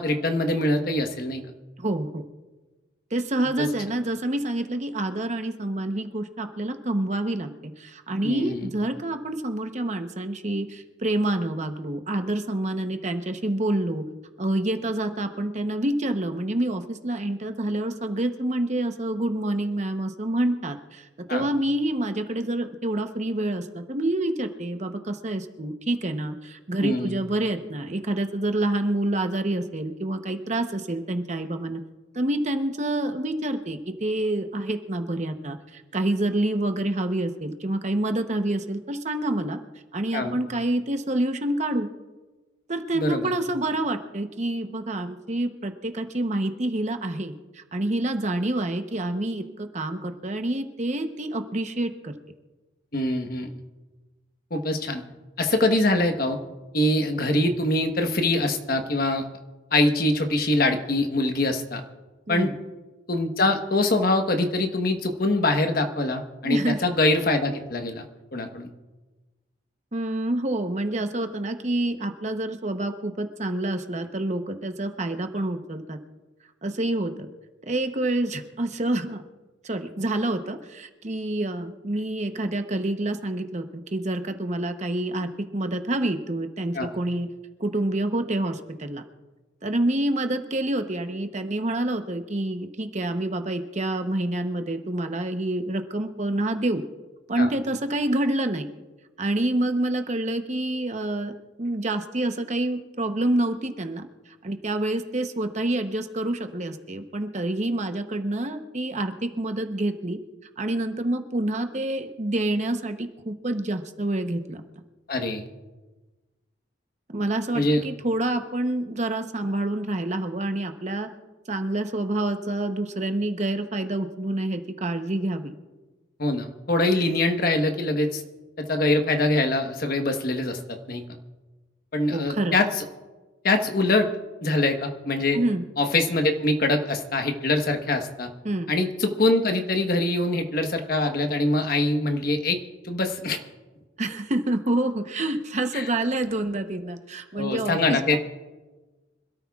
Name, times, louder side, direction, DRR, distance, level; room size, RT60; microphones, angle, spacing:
voice 1, 0.0-1.4 3.6-3.7 8.2-8.7 21.3-21.5 26.8-27.2 40.1-40.3 42.9-43.3 52.9-53.5 54.5-55.0 55.4-56.4 56.7-59.3 59.7-61.8 62.3-62.5 63.1-68.0 68.3-68.7 86.7-86.9 97.4-97.5 115.1-115.4 117.5-117.8 126.2-128.2 128.6-130.6 130.9-131.0 131.9-132.8 133.4-134.1 134.4-135.4 135.8-138.3 138.7-142.6 142.8-143.4 145.7-145.9 147.3-148.2, left 2 dB, 50° left, 5 dB, 1.2 m, -24 dB
voice 2, 1.8-2.2 3.1-14.0 14.4-31.8 32.1-39.6 39.9-41.9 42.7-52.2 62.3-62.5 66.4-66.8 69.9-76.0 76.6-77.3 77.6-79.2 79.6-87.3 87.6-89.0 89.6-96.8 97.3-98.7 99.2-101.3 101.6-110.2 110.6-114.6 117.1-121.1 121.5-125.5 132.1-132.6 135.3-135.7 138.4-138.7 144.0-148.2, right 1 dB, 35° right, 6 dB, 0.9 m, -27 dB
26.0 x 13.5 x 2.4 m, 1.2 s
head